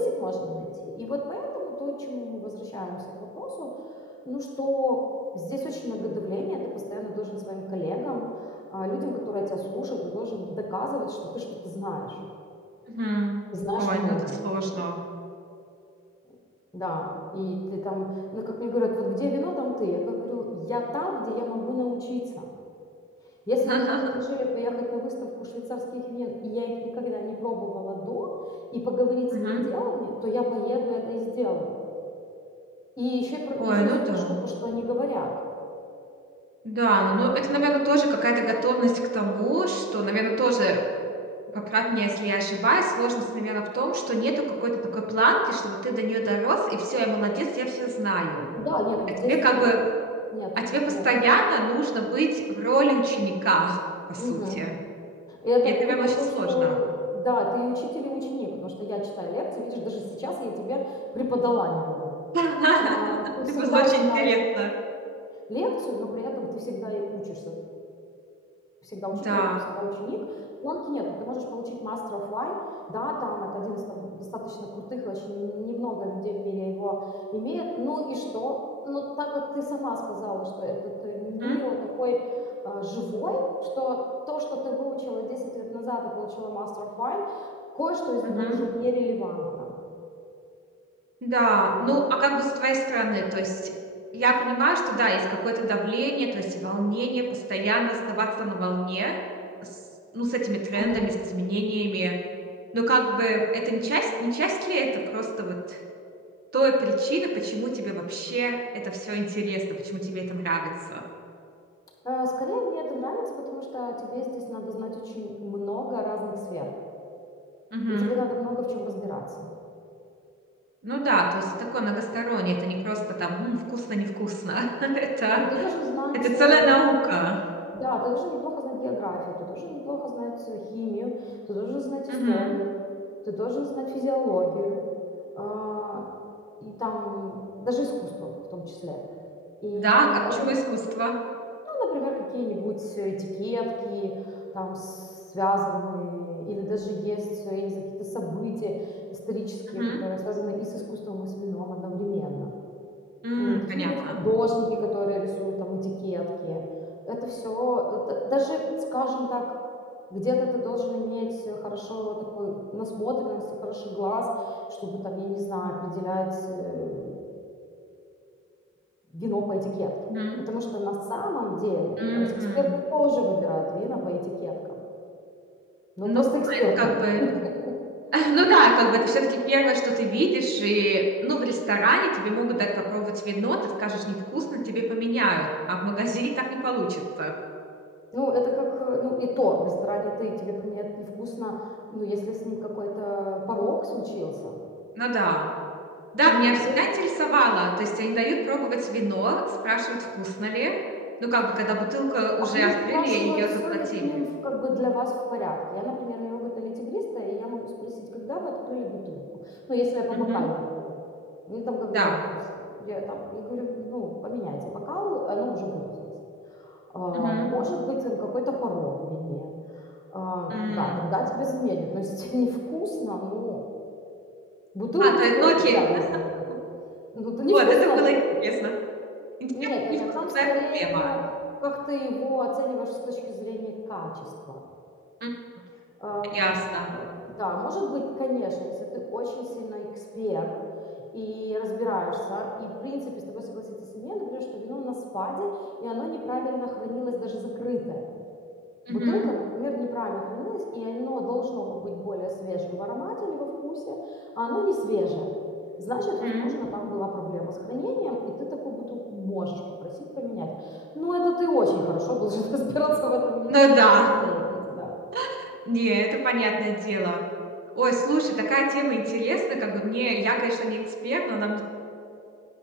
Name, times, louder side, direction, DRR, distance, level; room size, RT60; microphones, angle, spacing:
voice 1, 0.0-3.7 4.2-5.0 5.3-12.1 13.5-14.3 16.7-22.5 23.5-28.3 28.7-31.7 33.0-35.3 37.1-37.5 48.5-49.7 50.3-51.0 54.2-54.6 55.3-56.9 57.1-62.2 62.8-64.3 65.5-67.6 68.8-70.2 70.6-72.6 72.9-77.0 77.3-78.6 78.8-82.2 82.6-83.5 83.8-84.0 84.3-89.7 91.7-91.9 100.7-101.1 112.0-116.7 117.9-119.5 125.4-126.9 127.7-132.7 133.3-134.8 135.4-136.0 136.6-139.0 139.6-140.5 141.6-148.8 149.3-152.5 153.4-156.6 157.1-158.6 158.9-159.5 160.1-167.2 169.1-169.9 170.5-174.5 176.0-176.9 177.2-177.7 188.1-194.6 196.2-196.7 202.3-209.2 209.5-210.9 211.5-212.3 212.8-216.1 216.6-219.5 220.1-223.6 224.7-226.4 227.1-228.2 229.5-231.2 231.6-234.1 234.5-234.6 236.0-240.5 241.1-243.6 243.9-245.5 245.8-248.1 248.9-254.0 254.4-255.3 255.8-258.2 258.5-264.4 264.7-264.9, left 1 dB, 20° left, 0 dB, 1.0 m, -29 dB
voice 2, 12.9-13.4 13.8-14.1 14.4-15.0 23.7-24.0 29.3-29.6 33.6-34.4 36.6-40.8 41.5-48.5 49.3-49.8 50.7-53.8 54.1-54.7 55.6-56.8 62.3-64.7 69.1-69.6 81.3-81.6 88.3-88.6 91.2-93.7 94.1-99.2 100.1-102.1 102.7-105.8 106.5-108.5 108.8-111.0 117.7-118.2 120.8-125.4 126.2-127.4 132.1-132.5 139.7-141.1 149.8-150.0 153.2-154.2 170.1-170.4 172.0-172.6 176.0-177.2 178.1-187.3 195.0-195.5 196.1-200.8 201.2-203.5 203.9-204.2 210.1-210.4 211.9-212.2 217.1-217.5 220.5-221.0 225.0-225.8 227.5-228.1 228.4-228.7 229.4-230.0 230.3-230.5 230.7-231.1 235.2-235.3 236.3-236.9 248.9-249.3 256.2-256.5 263.5-264.6 265.1-267.2 267.8-271.6, right 2 dB, 50° right, 2 dB, 0.8 m, -24 dB
11.0 x 9.3 x 2.8 m, 2.6 s
head